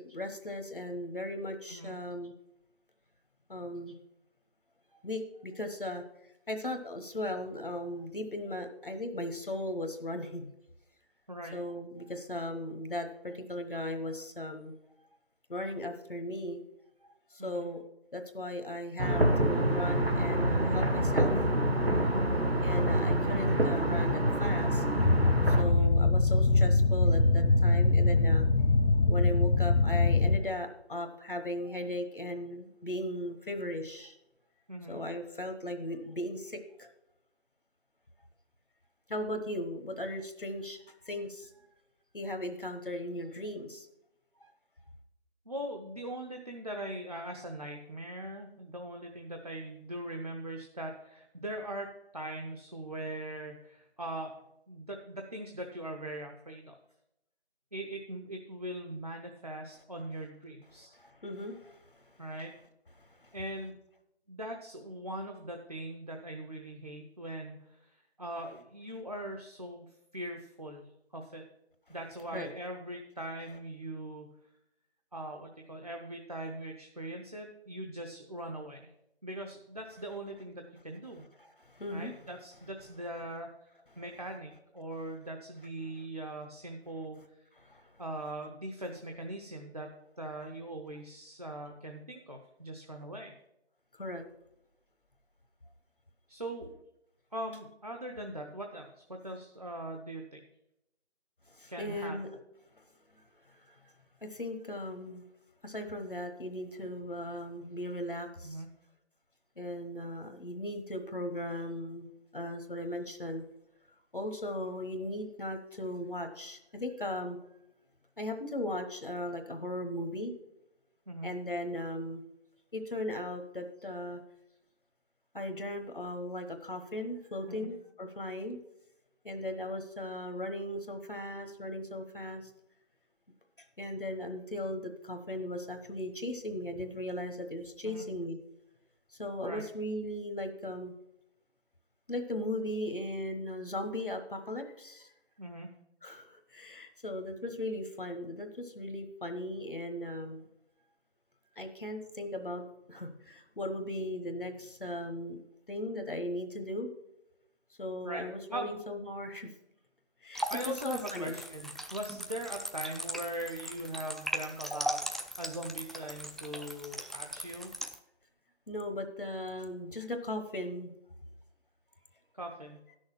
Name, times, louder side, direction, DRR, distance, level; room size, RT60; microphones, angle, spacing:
voice 1, 0.0-2.3 3.5-4.0 5.0-6.0 6.5-10.5 11.5-14.7 15.5-16.6 17.3-17.8 18.1-21.3 22.6-24.8 25.5-28.4 29.1-34.2 34.9-36.9 39.1-41.5 42.1-43.9 44.4-44.5 60.9-61.8 63.1-63.3 72.3-72.5 81.4-82.1 87.6-87.9 93.9-94.2 101.5-102.3 103.7-103.8 104.2-105.2 105.6-108.6 109.6-113.4 114.1-117.4 118.2-120.3 121.2-122.2 122.7-124.2 125.3-128.6 129.2-132.5 133.6-138.4 139.1-140.9 142.1-145.1 146.0-150.5 151.6-155.4 155.7-156.9 157.8-159.5 160.2-160.4 160.8-161.4 168.7-170.9, left 1 dB, 55° left, 6 dB, 1.0 m, -37 dB
sound 1, 19.0-25.6, right 1 dB, 65° right, 1.3 m, -27 dB
sound 2, 25.0-30.4, left 3 dB, 90° left, 0.8 m, -23 dB
voice 2, 34.7-35.0 45.5-54.3 54.7-56.8 57.7-60.9 62.2-62.5 63.3-63.8 64.3-69.9 70.1-71.4 71.9-74.4 75.1-78.9 79.2-81.2 81.9-83.5 84.0-87.2 88.0-93.3 96.3-96.8 97.3-100.4 101.7-102.2 108.4-108.7 121.1-121.3 127.5-127.7 137.8-138.0 139.4-139.6 145.4-145.7 158.0-158.2 158.5-158.7 160.5-167.7 172.3-172.8, right 1 dB, 35° right, 2 dB, 0.7 m, -41 dB
sound 3, 160.3-168.0, right 1 dB, ahead, 0.4 m, -38 dB
10.5 x 6.4 x 5.8 m, 0.87 s
figure-of-eight pair, 165°, 33 cm